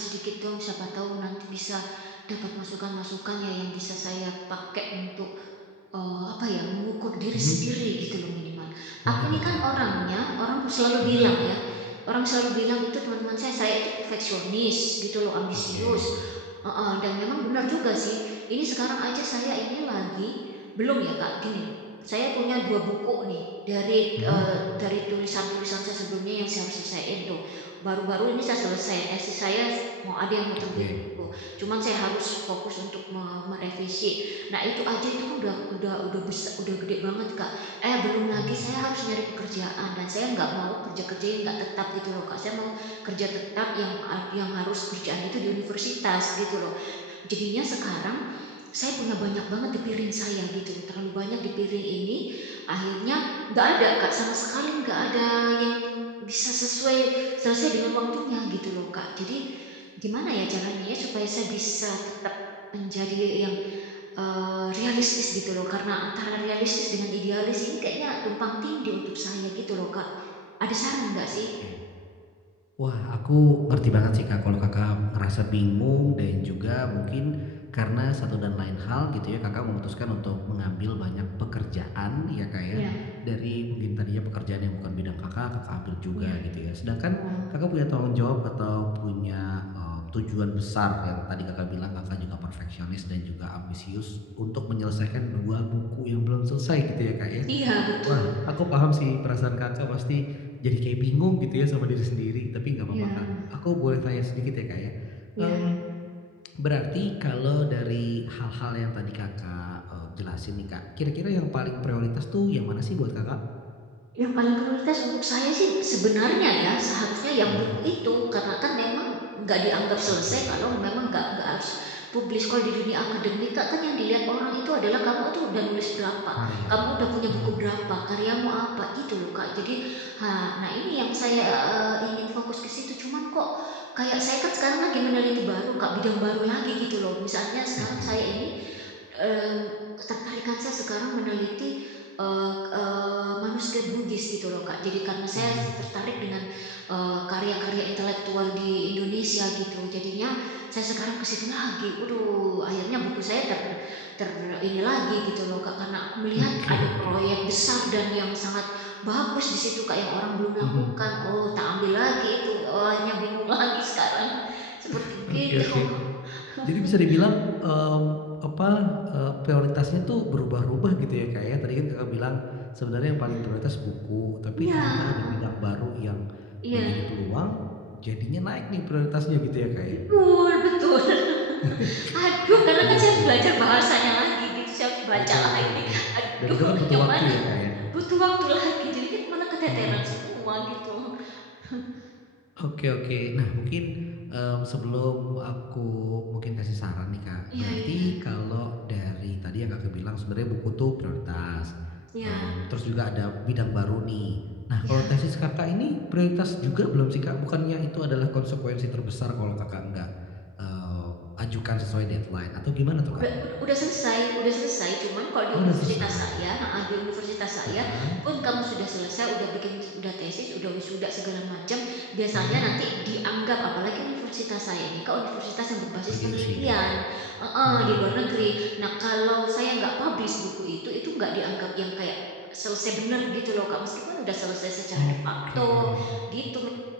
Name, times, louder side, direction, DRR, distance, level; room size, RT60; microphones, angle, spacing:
voice 1, 0.0-5.5 5.9-21.8 22.0-30.8 31.2-43.3 43.6-62.0 62.7-70.3 70.6-71.5 82.7-82.9 86.1-86.4 87.1-87.5 97.5-98.4 102.9-103.4 105.4-105.6 114.1-139.7 140.1-165.8 166.2-166.7 173.2-173.4 174.6-175.4 176.6-177.0 179.9-181.5 181.8-186.6 186.9-187.3 187.9-191.8 197.5-198.1 202.1-202.5 204.8-205.1 213.2-213.3 213.6-232.1 232.5-236.7, right 2 dB, 50° right, 2 dB, 0.4 m, -27 dB
voice 2, 9.0-9.6 11.1-11.3 15.5-16.1 24.2-24.4 30.8-31.0 38.3-38.7 71.6-71.8 72.8-81.2 81.5-82.8 83.2-97.5 98.0-100.2 100.6-103.2 103.5-104.9 105.4-105.8 106.5-113.4 117.5-117.7 120.3-120.5 126.4-126.8 127.3-127.5 137.8-138.1 145.3-145.7 156.4-156.9 160.6-160.9 164.8-165.9 166.6-172.4 172.8-176.3 176.7-177.6 177.9-180.0 181.6-181.9 182.5-183.3 185.1-186.0 186.4-187.7 189.7-190.0 192.6-193.9 194.3-201.7 202.2-204.4 204.7-210.1 210.6-213.2 215.5-216.4 217.7-218.2 222.3-222.7 226.1-226.8 227.7-228.0 234.9-235.2 235.5-236.1, left 3 dB, 65° left, 7 dB, 0.4 m, -27 dB
8.5 x 6.3 x 2.4 m, 2.1 s
head